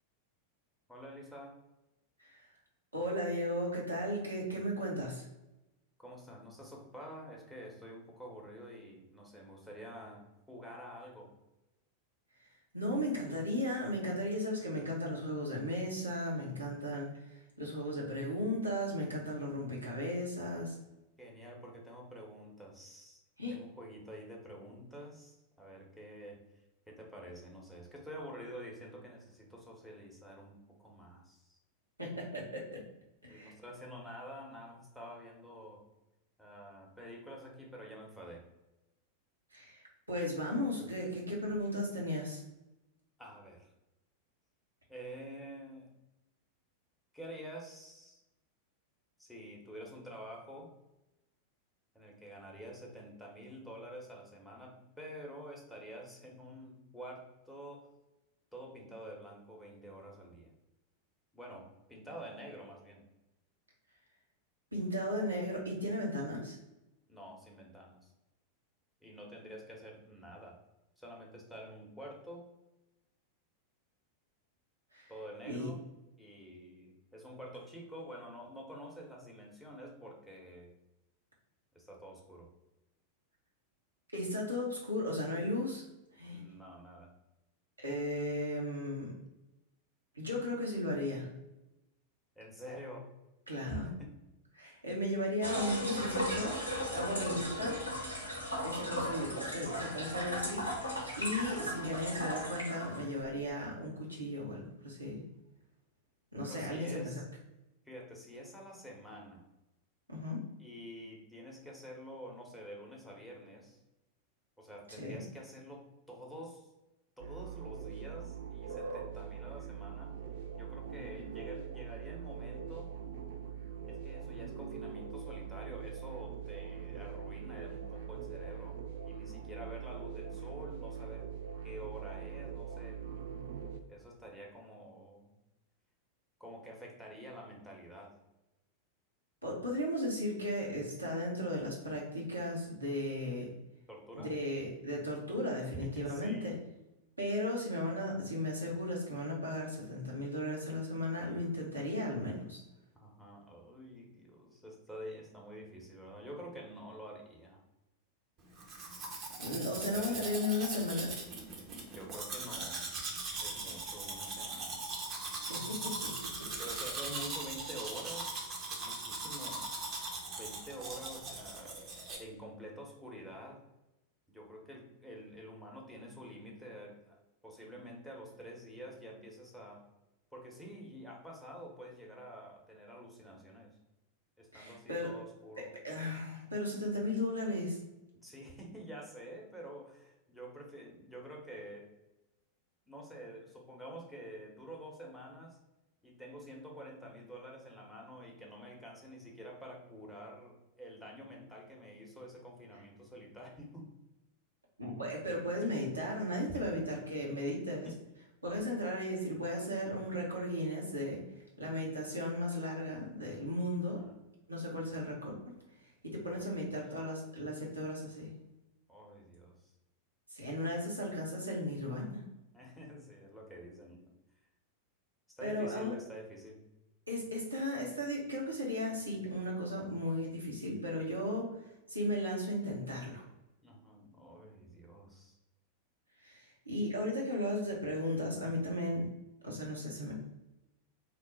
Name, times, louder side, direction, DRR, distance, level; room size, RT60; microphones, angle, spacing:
voice 1, 0.9-1.6 6.0-11.3 12.9-13.0 13.3-13.4 14.1-14.2 21.2-23.2 23.5-26.4 26.9-31.6 33.3-35.8 36.4-38.4 43.2-43.7 44.9-45.9 47.1-48.2 49.2-50.7 51.9-57.9 58.5-60.5 61.3-63.0 67.1-68.1 69.0-70.6 71.0-72.5 75.1-75.9 76.2-80.7 81.7-82.5 86.2-87.1 92.4-93.1 93.7-94.1 106.4-107.2 107.8-109.4 110.6-113.8 114.6-116.7 117.2-120.1 120.5-122.9 123.9-131.3 131.6-133.0 133.9-135.3 136.4-138.1 143.9-144.3 145.7-146.5 153.0-157.6 159.6-160.5 161.9-162.9 163.4-164.8 166.3-168.4 168.7-169.6 170.4-173.6 174.3-177.2 177.4-179.8 180.3-183.8 184.4-185.7 188.2-191.9 192.9-195.6 196.0-203.9 205.4-205.7 206.5-206.8 207.8-208.0 213.8-214.2 216.3-216.8 218.9-219.7 222.5-224.0 225.3-226.6 233.6-235.4, equal, 5° left, -2 dB, 0.8 m, -48 dB
voice 2, 2.9-5.3 12.7-17.1 17.6-20.8 23.4-23.6 32.0-32.8 33.2-33.5 39.5-42.4 64.7-66.6 74.9-75.1 75.5-75.7 84.1-85.8 86.2-86.4 87.8-89.1 90.1-91.3 93.5-93.9 94.5-96.6 96.9-97.8 98.6-100.6 101.1-105.2 106.3-107.2 110.1-110.4 115.0-115.2 139.4-143.5 144.1-146.5 147.2-152.6 159.4-161.1 165.5-166.3 184.5-185.1 185.6-187.8 204.8-207.9 208.4-211.2 211.6-214.1 214.5-215.5 216.0-218.3 220.3-222.2 225.4-225.9 227.1-231.5 231.9-233.2 236.2-239.0 239.4-240.1, left 1 dB, 85° right, -3 dB, 0.8 m, -36 dB
sound 1, 95.4-103.2, equal, 85° left, 0.7 m, -37 dB
sound 2, 117.2-133.8, right 8 dB, 55° right, 0.3 m, -42 dB
Domestic sounds home sounds, 158.6-172.2, right 3 dB, 30° right, 0.7 m, -40 dB
3.0 x 2.0 x 3.9 m, 0.95 s
figure-of-eight pair, 90°, 0 cm